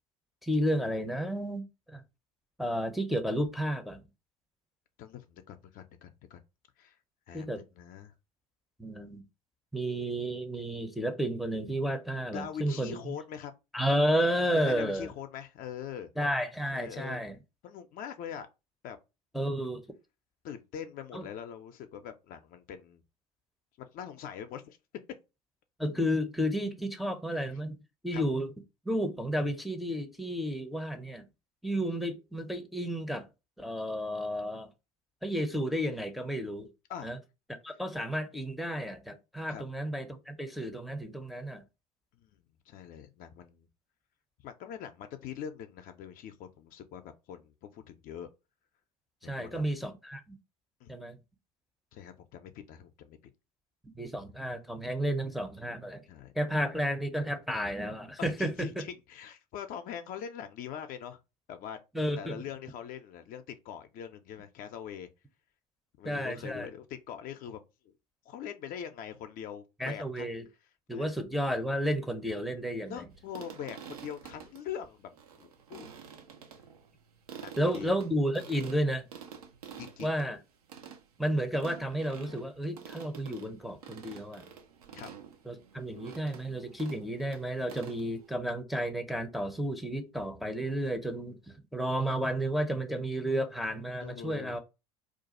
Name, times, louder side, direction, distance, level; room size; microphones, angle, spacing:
voice 1, 0.4-2.0 2.6-4.0 7.3-7.6 8.8-9.2 9.7-13.1 13.7-15.1 16.2-17.4 19.3-19.8 21.1-21.2 25.8-27.8 28.0-28.5 28.9-31.2 31.6-33.3 33.6-34.7 35.2-36.7 37.0-37.2 37.6-41.6 49.2-50.4 50.9-51.2 54.0-56.0 56.3-58.8 61.9-62.4 66.0-66.7 69.8-70.5 70.9-73.1 77.6-79.1 80.0-80.4 81.2-84.4 85.5-94.6, equal, ahead, 0.6 m, -32 dB
voice 2, 5.0-6.4 6.8-7.0 7.3-8.1 12.3-13.5 14.5-16.1 16.7-17.2 17.6-18.5 18.8-19.0 20.4-23.0 23.8-24.8 28.1-28.2 36.9-37.1 37.7-37.8 39.5-39.6 42.1-43.7 44.4-48.3 49.2-49.7 50.8-50.9 51.9-53.2 56.1-56.3 58.2-61.2 61.5-61.8 62.2-65.1 66.0-67.6 68.3-70.3 70.9-71.1 72.9-75.1 75.4-75.9 77.4-78.0 79.8-80.3 84.9-85.1 94.0-94.6, left 9 dB, 50° left, 0.5 m, -42 dB
sound 1, 73.1-88.3, right 7 dB, 80° right, 0.6 m, -49 dB
2.4 x 2.3 x 3.9 m
hypercardioid pair, 70°, 19 cm